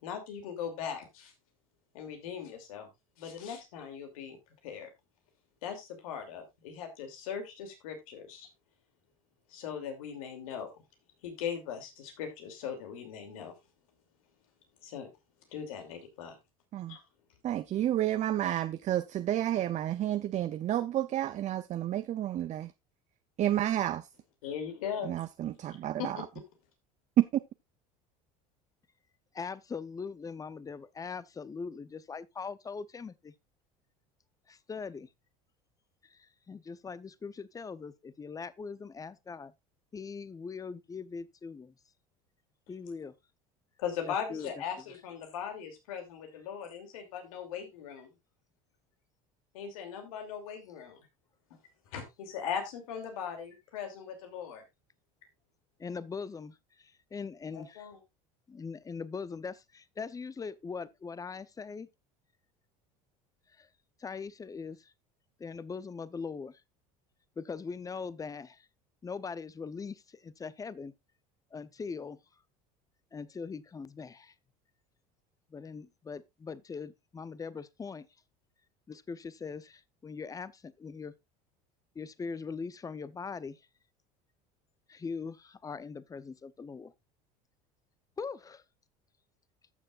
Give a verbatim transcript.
Not that you can go back and redeem yourself, but the next time you'll be prepared. That's the part of it. You have to search the scriptures so that we may know. He gave us the scriptures so that we may know. So do that, Ladybug. Mm. Thank you. You read my mind, because today I had my handy dandy notebook out and I was going to make a room today in my house. There you go. And I was going to talk about it all. Absolutely, Mama Deborah. Absolutely. Just like Paul told Timothy, study. And just like the scripture tells us, if you lack wisdom, ask God. He will give it to us. He will. Because the Bible said absent from the body is present with the Lord. It didn't say about no waiting room. He didn't say nothing about no waiting room. He said absent from the body, present with the Lord. In the bosom. In in in, in the bosom. That's that's usually what, what I say, Taisha, is they're in the bosom of the Lord. Because we know that nobody is released into heaven until until he comes back. But in but but to Mama Deborah's point, the scripture says when you're absent, when your your spirit is released from your body, you are in the presence of the Lord. Whew.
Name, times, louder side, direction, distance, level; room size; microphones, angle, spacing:
voice 1, 0.0-1.3 1.9-2.9 3.2-4.9 5.6-8.5 9.5-10.8 11.2-13.5 14.8-15.1 15.5-16.4 16.9-17.0 24.4-25.2 26.0-26.4 43.8-48.1 49.5-51.0 51.9-54.6 57.5-58.0, left 7 dB, 85° left, 2.8 m, -39 dB
voice 2, 17.4-22.7 23.4-24.0 25.1-26.2 27.2-27.3, right 12 dB, 40° right, 0.6 m, -30 dB
voice 3, 29.3-33.3 34.5-35.1 36.0-39.5 39.9-41.7 42.7-43.1 44.1-44.5 55.8-57.9 58.5-61.9 63.5-63.7 64.0-64.9 65.4-66.6 67.4-68.7 69.0-70.9 71.5-72.2 73.1-74.3 75.5-78.1 78.9-81.1 81.9-83.6 84.9-86.9 88.2-88.6, left 5 dB, 20° left, 0.7 m, -41 dB
14.0 x 6.7 x 2.5 m
supercardioid pair, 90°, 18 cm